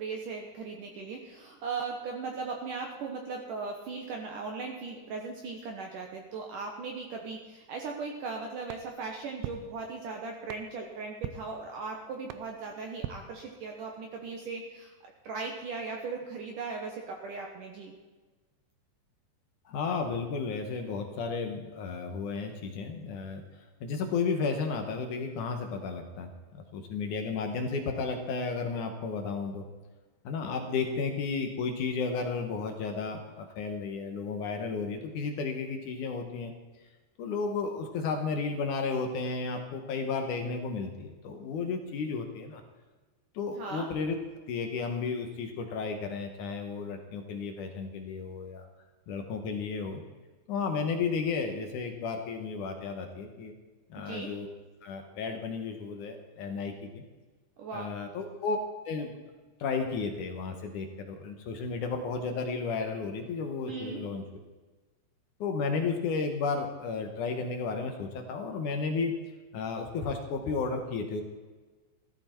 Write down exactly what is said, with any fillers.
Craze है खरीदने के लिए अ, क मतलब अपने आप को मतलब अ, फ़ील करना ऑनलाइन फ़ील प्रेज़ेंस फ़ील करना चाहते हैं। तो आपने भी कभी ऐसा कोई क मतलब ऐसा फ़ैशन जो बहुत ही ज़्यादा ट्रेंड चल ट्रेंड पे था और आपको भी बहुत ज़्यादा ही आकर्षित किया, तो आपने कभी उसे अ, ट्राई किया या फिर खरीदा है वैसे कपड़े आपने? जी। हाँ, बिल्कुल, ऐसे बहुत सारे अ, हुए हैं चीज़ें। अ, जैसे कोई भी फ़ैशन आता है तो देखिए कहाँ से पता लगता है? अ, सोशल मीडिया के माध्यम से ही पता लगता है अगर मैं आपको बताऊँ तो, है ना? आप देखते हैं कि कोई चीज़ अगर बहुत ज़्यादा अ, फैल रही है, लोगों वायरल हो रही है, तो किसी तरीके की चीज़ें होती हैं, तो लोग उसके साथ में रील बना रहे होते हैं, आपको कई बार देखने को मिलती है। तो वो जो चीज़ होती है ना, तो वो हाँ। प्रेरित करती है कि हम भी उस चीज़ को ट्राई करें, चाहे वो लड़कियों के लिए फ़ैशन के लिए हो या लड़कों के लिए हो। तो हाँ, मैंने भी देखिए जैसे एक बार की मुझे बात याद आती है कि अ, जी। जो अ, बैड बनी जो शूज़ है अ, नाइकी के वाह! अ, तो वो मैंने ट्राई किए थे वहाँ से देखकर। सोशल मीडिया पर बहुत ज़्यादा रील वायरल हो रही थी जब वो शूज़ हुँ। लॉन्च हुए। तो मैंने भी उसके एक बार अ, ट्राई करने के बारे में सोचा था और मैंने भी अ, उसके फर्स्ट कॉपी ऑर्डर किए थे।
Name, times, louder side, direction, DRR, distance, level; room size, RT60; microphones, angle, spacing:
voice 1, 0.0-17.9 43.6-43.9 54.0-54.3 57.6-57.9 63.7-64.0, right 4 dB, 65° right, 2 dB, 2.2 m, -38 dB
sound 1, 8.7-14.0, right 11 dB, 85° right, 2.1 m, -45 dB
voice 2, 19.7-29.6 30.2-36.5 37.2-42.6 43.3-44.2 44.5-48.7 49.1-50.0 50.5-53.5 53.9-54.5 54.8-57.0 57.7-58.6 58.9-59.1 59.6-64.2 65.4-69.1 69.5-71.2, left 4 dB, 65° left, 4 dB, 2.0 m, -33 dB
15.0 x 13.5 x 4.4 m, 1.3 s
omnidirectional pair, 5.1 m